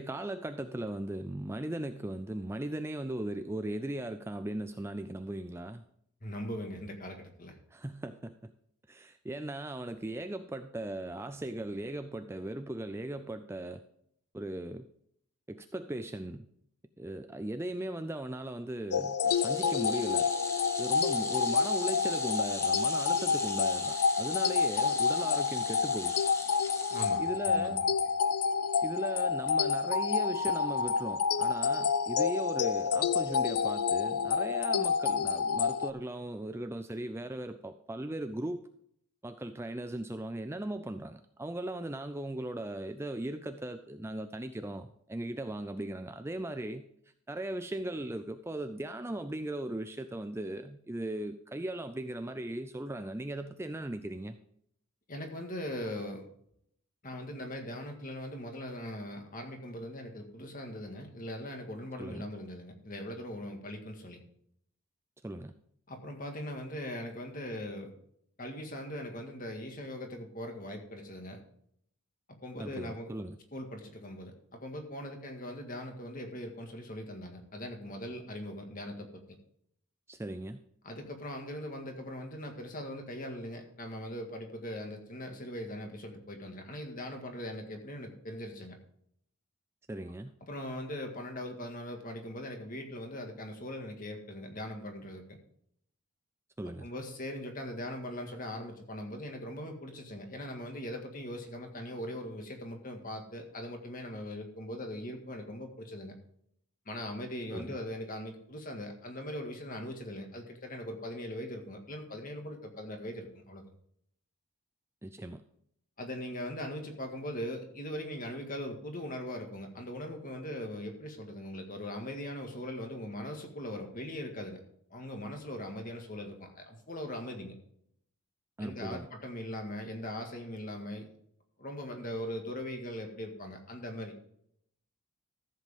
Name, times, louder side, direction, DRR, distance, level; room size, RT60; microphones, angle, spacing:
voice 1, 0.0-5.8 7.7-8.5 8.9-13.8 14.3-14.9 15.5-16.5 17.0-20.3 20.8-26.2 27.2-27.8 28.8-38.6 39.2-46.8 47.3-54.4 62.0-62.2 65.2-65.5 72.6-73.4 80.1-80.6 89.9-90.3 96.6-96.9 107.5-107.7 115.0-115.4 128.6-129.1, right 1 dB, 10° right, 9 dB, 0.4 m, -38 dB
voice 2, 6.2-7.6 26.9-27.8 55.1-56.2 57.0-64.2 65.9-67.9 68.4-71.4 72.4-73.2 73.5-79.2 80.8-88.8 90.4-95.4 96.8-106.1 106.9-113.6 116.0-124.6 124.9-127.5 128.6-131.1 131.6-134.1, left 1 dB, 40° left, 4 dB, 1.8 m, -40 dB
sound 1, 18.9-35.9, left 5 dB, 85° left, 0.6 m, -29 dB
sound 2, 19.2-27.7 28.1-28.3 29.5-29.6, left 2 dB, 10° left, 1.0 m, -41 dB
14.0 x 7.6 x 3.6 m, 0.68 s
head